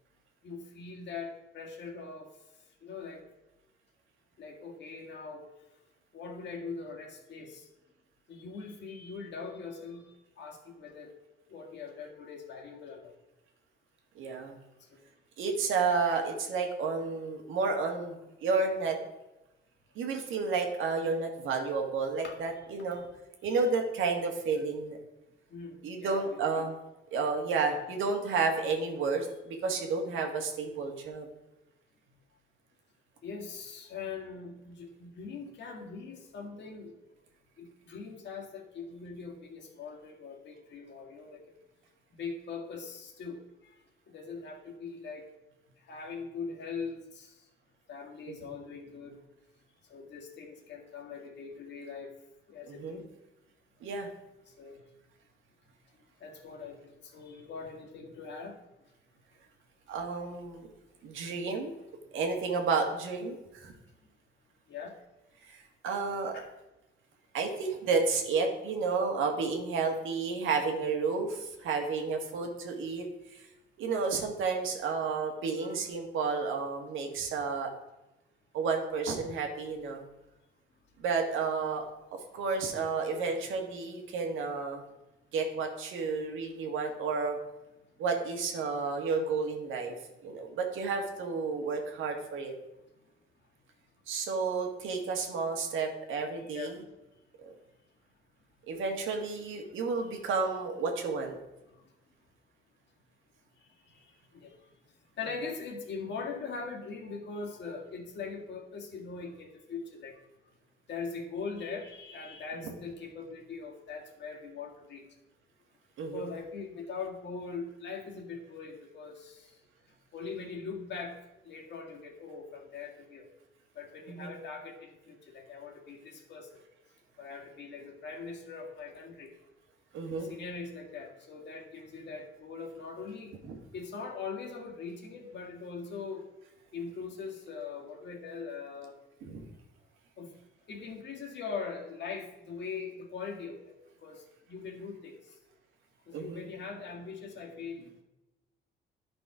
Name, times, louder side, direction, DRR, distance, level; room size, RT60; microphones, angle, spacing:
voice 1, 0.4-2.3 2.8-3.2 4.4-5.5 6.1-7.7 8.3-11.1 11.5-13.1 22.2-23.1 23.5-23.6 25.5-26.7 27.7-27.8 33.2-36.9 37.6-41.4 42.1-43.7 44.1-45.3 45.9-47.4 47.9-49.2 49.9-52.1 52.5-53.0 54.6-54.8 56.2-58.6 64.7-64.9 66.3-66.5 75.6-75.8 82.8-82.9 88.6-88.7 96.4-96.8 103.9-104.6 105.2-110.2 110.9-115.0 116.1-119.5 120.1-121.2 121.4-123.3 123.7-126.6 127.2-129.3 130.2-133.3 133.7-136.2 136.7-139.0 140.2-140.4 140.7-143.8 144.0-144.2 144.5-145.2 146.1-147.9, left 5 dB, 65° left, 1 dB, 2.0 m, -41 dB
voice 2, 14.2-14.6 15.4-19.0 20.0-23.0 23.4-25.0 25.8-26.7 27.1-31.3 48.3-48.5 52.7-53.0 53.8-54.1 59.9-60.7 61.0-61.7 62.1-63.7 65.4-66.3 67.3-73.1 73.3-73.4 73.8-77.7 78.5-80.0 81.0-81.9 82.3-84.8 85.3-87.4 88.0-90.0 90.2-92.5 94.1-96.8 97.4-97.5 98.7-101.4 112.6-112.8 116.0-116.3 124.1-124.3 129.9-130.3 133.5-133.6 139.3-139.4 146.1-146.4, right 4 dB, 85° right, 3 dB, 1.7 m, -31 dB
11.0 x 5.3 x 4.9 m, 0.99 s
cardioid pair, 90°, 20 cm